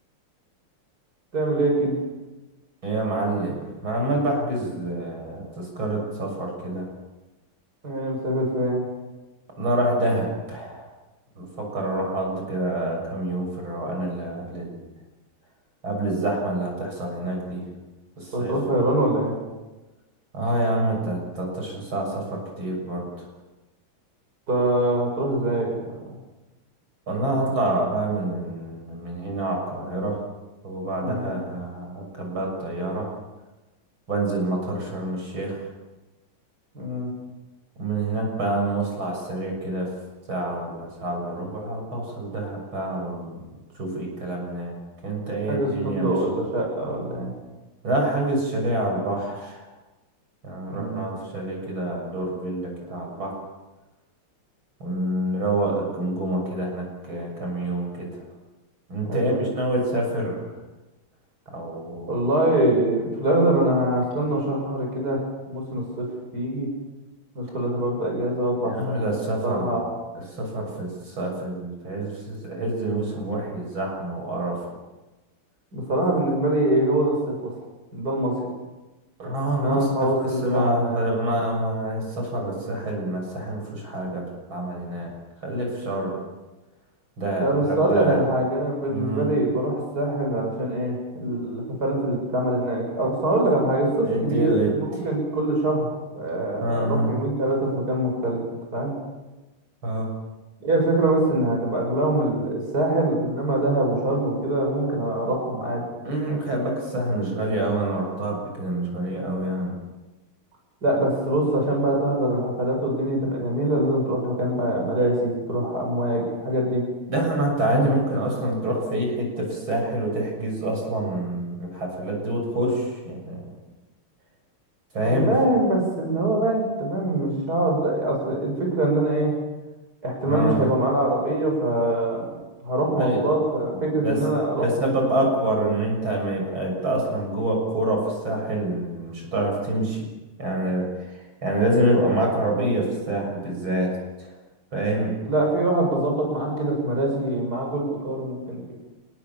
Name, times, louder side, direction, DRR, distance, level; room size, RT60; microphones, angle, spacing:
voice 1, 1.3-2.0 7.8-8.8 18.3-19.4 24.5-26.2 31.0-31.3 36.7-37.1 45.5-47.3 50.7-51.1 59.1-59.5 62.1-66.1 66.3-66.7 67.4-69.1 69.4-69.9 75.7-77.5 77.9-78.5 79.6-81.1 87.3-95.9 96.1-98.4 98.7-98.9 100.6-105.8 110.8-116.8 125.0-129.3 130.0-132.4 132.6-135.1 145.3-148.7, right 1 dB, 45° right, 1 dB, 7.2 m, -24 dB
voice 2, 2.8-6.9 9.6-10.9 11.4-14.8 15.8-17.6 18.2-18.6 20.3-23.1 27.1-30.2 30.6-33.1 34.1-35.6 37.8-39.9 40.3-43.4 43.7-44.8 45.0-46.1 47.8-49.7 50.4-53.4 54.8-58.2 58.9-60.4 61.5-62.1 68.6-69.8 70.4-74.6 79.2-85.1 85.4-86.1 87.2-88.2 88.9-89.3 94.0-94.7 96.6-97.1 99.8-100.1 106.0-109.7 117.1-123.5 124.9-125.3 130.3-130.6 132.9-133.2 133.7-134.2 134.6-140.1 140.4-143.9 144.2-144.3 144.7-145.1, right 1 dB, 65° right, 1 dB, 7.5 m, -26 dB
28.0 x 21.0 x 7.3 m, 1.1 s
omnidirectional pair, 2.4 m